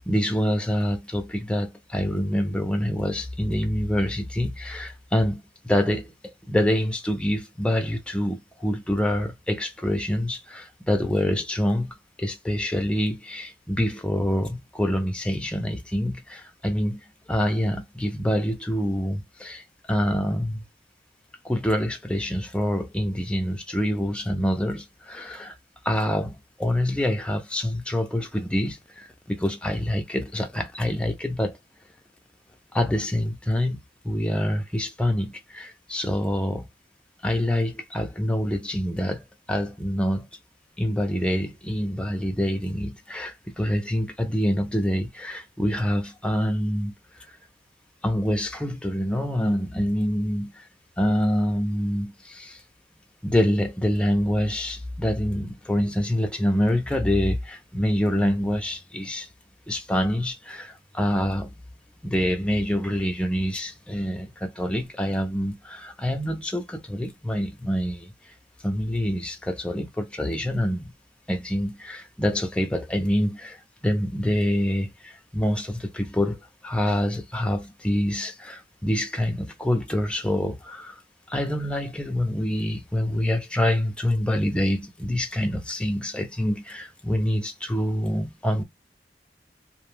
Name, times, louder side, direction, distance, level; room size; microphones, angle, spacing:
voice 1, 0.1-17.0 17.3-20.6 21.4-25.6 25.8-31.6 32.7-33.8 34.0-36.6 37.2-40.3 40.8-47.3 48.0-50.7 51.0-52.6 53.2-59.3 59.7-61.5 62.0-68.1 68.6-70.9 71.3-73.6 73.8-81.0 81.3-88.6, equal, 5° left, 0.4 m, -26 dB
2.6 x 2.3 x 3.2 m
head